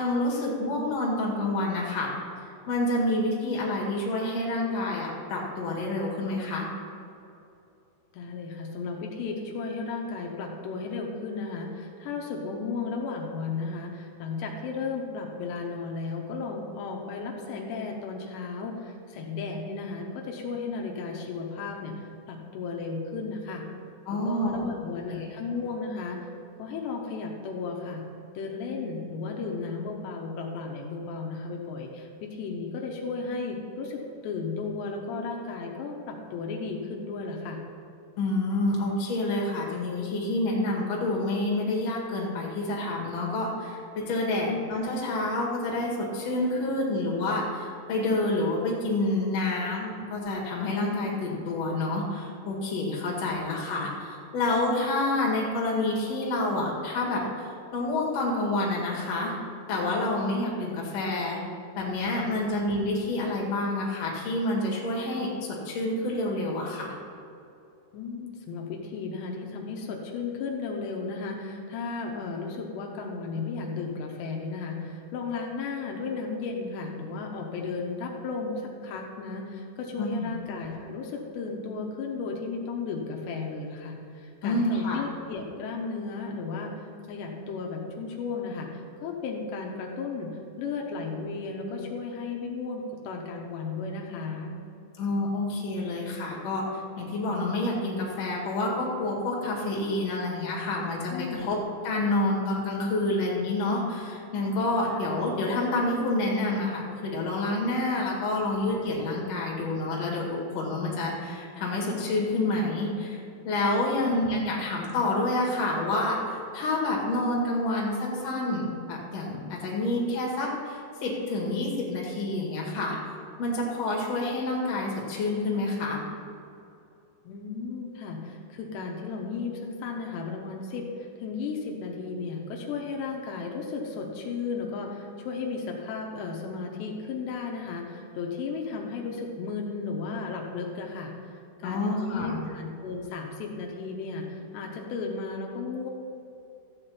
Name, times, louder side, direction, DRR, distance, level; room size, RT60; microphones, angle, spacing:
voice 1, 0.0-2.1 2.7-6.7 24.1-24.6 24.9-25.3 38.2-59.3 59.7-61.4 61.8-66.9 80.0-80.4 84.4-85.0 95.0-101.6 101.8-123.0 123.4-126.0 141.6-142.4, left 2 dB, 45° left, -3 dB, 2.8 m, -28 dB
voice 2, 8.1-23.7 24.1-26.2 26.6-28.0 28.4-37.6 44.3-44.6 53.2-53.4 62.5-62.6 67.9-90.3 90.6-94.6 101.1-101.5 104.8-105.0 114.0-114.2 127.2-145.9, left 4 dB, 80° left, 0 dB, 3.1 m, -34 dB
14.0 x 8.6 x 4.3 m, 2.7 s
omnidirectional pair, 4.9 m